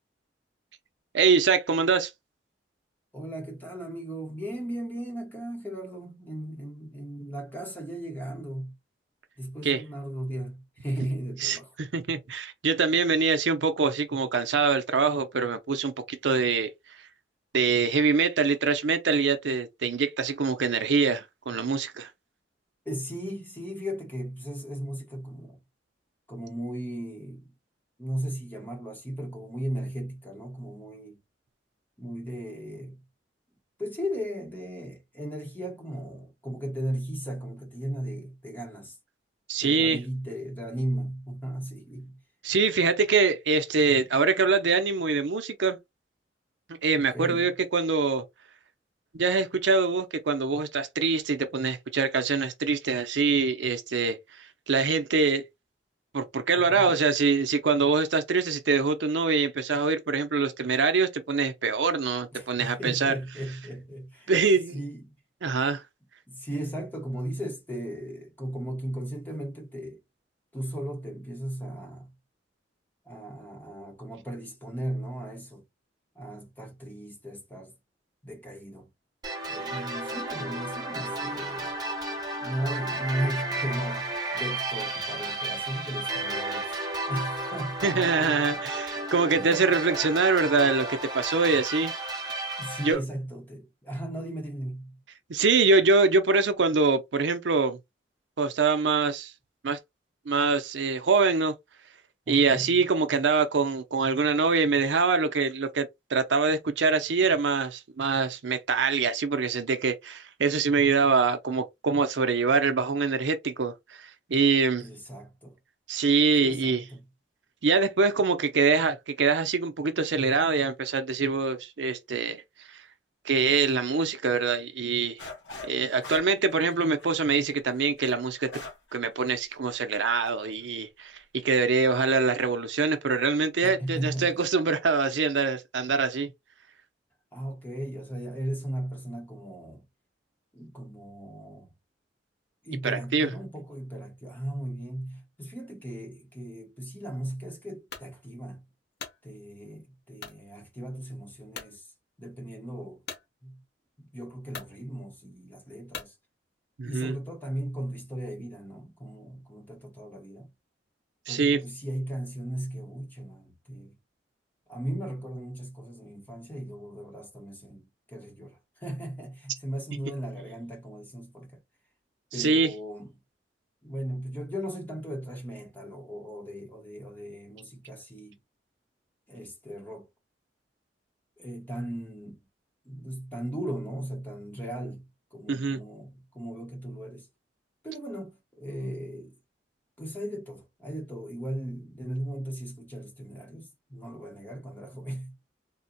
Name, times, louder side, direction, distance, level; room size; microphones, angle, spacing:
voice 1, 1.1-2.1 9.6-9.8 11.4-16.7 17.5-22.1 39.5-40.0 42.4-45.8 46.8-48.2 49.1-54.2 54.7-55.4 56.1-63.1 64.3-64.8 65.4-65.8 87.8-91.9 92.8-93.0 95.3-97.8 98.4-99.3 99.6-99.8 100.3-101.5 102.3-114.8 115.9-116.8 117.6-122.4 122.7-122.8 123.2-125.2 125.6-128.5 128.9-136.3 142.8-143.3 156.8-157.1 161.3-161.6 172.3-172.7 185.5-185.8, right 4 dB, 85° right, 0.6 m, -24 dB
voice 2, 3.1-8.8 9.4-11.7 22.8-25.6 26.3-27.5 28.0-31.2 32.0-33.0 33.8-39.0 39.6-42.2 47.0-47.5 56.5-57.0 62.3-64.3 64.7-65.1 66.3-70.0 70.5-72.1 73.0-75.6 76.1-77.7 78.2-78.9 79.4-81.7 82.4-86.8 87.1-88.6 89.4-89.7 92.6-95.0 102.3-102.8 114.8-115.6 116.4-117.0 133.6-134.4 137.3-139.9 140.5-141.7 142.6-148.6 149.2-151.9 152.2-153.0 153.4-153.6 154.0-156.2 156.8-160.5 161.3-164.0 164.7-171.6 172.3-173.1 173.8-178.4 179.3-180.1 181.4-182.4 182.8-187.3 187.8-189.4 190.0-195.5, right 1 dB, 10° left, 0.9 m, -36 dB
sound 1, 79.2-92.9, right 2 dB, 25° right, 0.9 m, -33 dB
sound 2, 125.2-125.7 126.0-128.9 129.3-129.4 129.9-130.3, left 3 dB, 85° left, 1.2 m, -41 dB
sound 3, 147.9-148.1 148.7-149.2 150.2-150.4 151.0-151.1 151.5-151.7 153.1-153.3 154.0-154.1 154.5-154.7 155.9-156.2, left 5 dB, 65° left, 0.9 m, -40 dB
3.6 x 2.1 x 2.6 m
head